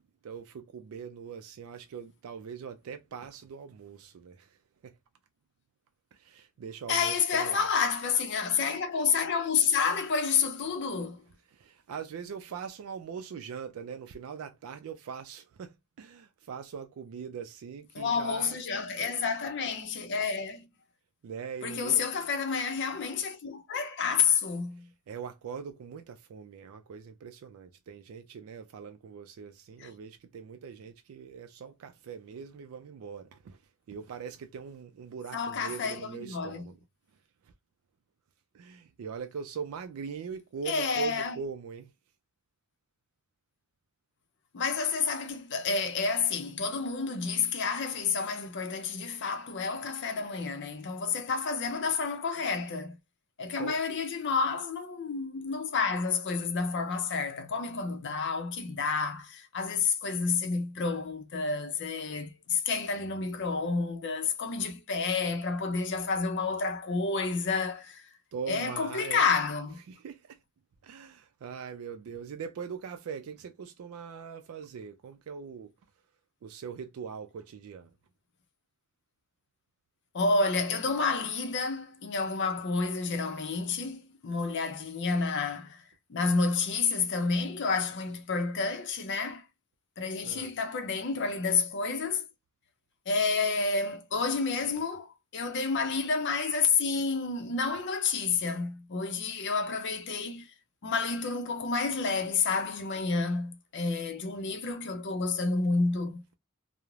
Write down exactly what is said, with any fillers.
Então eu fui comendo assim, eu acho que eu talvez eu até passo do almoço, né? Deixa o É almoço isso que eu pra ia lá. falar, tipo assim, ah, você ainda consegue almoçar depois disso tudo? Às vezes eu faço um almoço janta, né? No final da tarde eu faço faço uma comida assim Um que já, almoço, janta, exatamente. É, né? E porque o no- seu café da manhã realmente é completaço. é, eu acordo com muita fome, é uma coisa impressionante. Tem gente, né, falando com você assim, eu vejo que tem muita gente que é só o café mesmo e vamos embora. E eu parece que tem um, um Só buraco o café negro e no meu vamos embora. estômago. E olha que eu sou magrinho e como, como, É, como, hein? mas você sabe que é, é assim, todo mundo diz que a refeição mais importante de fato é o café da manhã, né? Então você está fazendo da forma correta. É que a Com- maioria de nós não, não faz as coisas da forma certa. Come quando dá, o que dá, às vezes coisas semi-prontas, é, esquenta ali no micro-ondas, come de pé para poder já fazer uma outra coisa. É Toma, ai, complicado. ai meu Deus. E depois do café, o que que você costuma fazer? Como que é o, o seu ritual cotidiano? Olha, eu dou uma lida em alguma coisa, geralmente, uma olhadinha na, nas notícias também, que eu acho muito importante, né? Para a gente Ah, estar por dentro ali das coisas. É, hoje mesmo eu dei uma lida, mas assim, não em notícia. Hoje eu aproveitei uma leitura um pouco mais leve, sabe, de manhã, é, de um livro que eu estou gostando muito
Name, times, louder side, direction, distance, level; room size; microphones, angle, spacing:
voice 1, 0.2-5.0 6.1-7.7 11.5-18.6 21.2-22.0 25.1-33.6 33.9-36.8 37.4-37.5 38.5-41.9 53.6-53.8 68.3-69.3 69.9-70.4 70.8-75.7 76.4-77.9 90.2-90.5, right 6 dB, 80° right, 0.3 m, -41 dB
voice 2, 6.9-11.2 17.9-20.6 21.6-24.9 29.8-29.9 35.3-36.7 40.6-41.4 44.5-53.0 53.4-68.1 68.5-69.8 80.1-89.4 90.0-92.2 93.1-100.5 100.8-106.2, left 5 dB, 55° left, 0.5 m, -29 dB
2.4 x 2.0 x 3.0 m
head